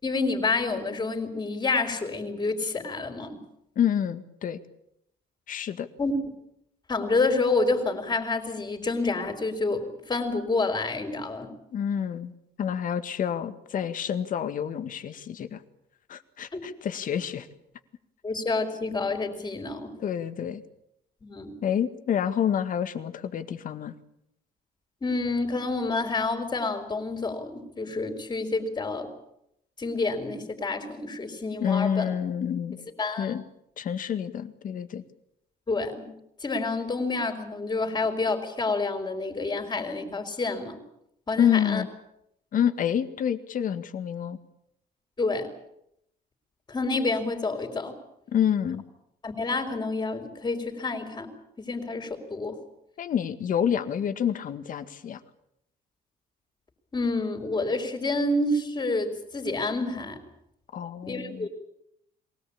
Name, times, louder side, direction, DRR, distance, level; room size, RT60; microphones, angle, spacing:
voice 1, 0.0-3.4 6.0-6.1 6.9-11.5 16.5-16.6 18.2-20.0 21.2-21.6 25.0-29.1 29.8-32.1 33.0-33.3 35.7-36.1 36.4-40.8 41.3-41.8 45.2-45.5 46.7-48.0 49.2-51.3 51.6-52.6 56.9-60.2 61.0-61.5, left 3 dB, 25° left, 7 dB, 4.4 m, -28 dB
voice 2, 3.8-4.6 5.5-5.9 11.7-12.3 12.6-15.6 16.1-17.5 20.0-20.6 21.6-23.9 31.6-32.8 33.2-33.4 33.8-35.0 41.4-41.9 42.5-44.4 48.3-48.8 53.0-55.2 60.7-61.5, left 9 dB, 50° left, 10 dB, 1.9 m, -28 dB
23.0 x 18.0 x 8.7 m, 0.78 s
cardioid pair, 110°, 17 cm